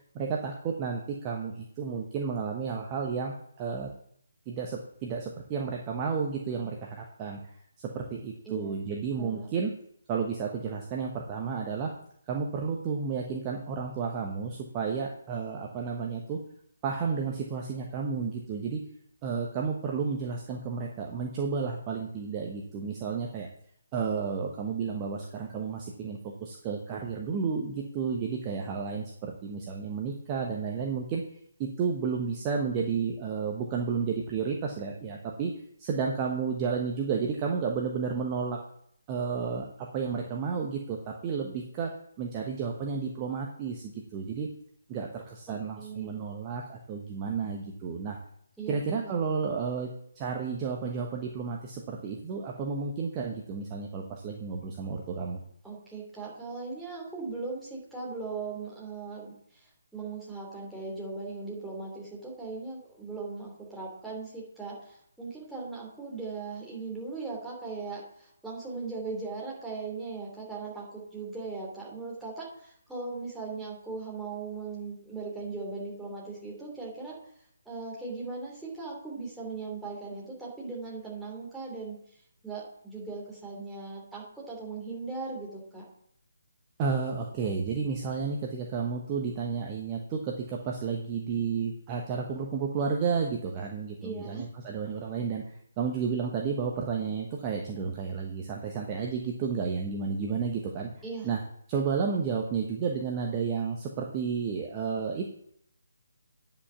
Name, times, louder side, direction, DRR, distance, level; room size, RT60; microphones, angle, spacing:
voice 1, 0.0-3.9 4.5-7.4 7.8-9.7 10.1-11.9 12.3-16.4 16.8-18.8 19.2-23.5 23.9-31.2 31.6-35.5 35.8-38.6 39.1-41.9 42.2-44.5 44.9-48.2 48.7-49.9 50.1-55.4 86.8-100.9 101.2-101.4 101.7-105.3, right 5 dB, 20° right, 1 dB, 1.1 m, -32 dB
voice 2, 8.4-8.7 9.2-9.5 45.5-46.3 48.6-48.8 55.6-77.2 77.6-82.0 82.4-85.8 94.0-94.4 101.0-101.3, right 4 dB, 5° right, -5 dB, 3.1 m, -39 dB
9.8 x 5.6 x 7.2 m, 0.69 s
figure-of-eight pair, 145°, 0 cm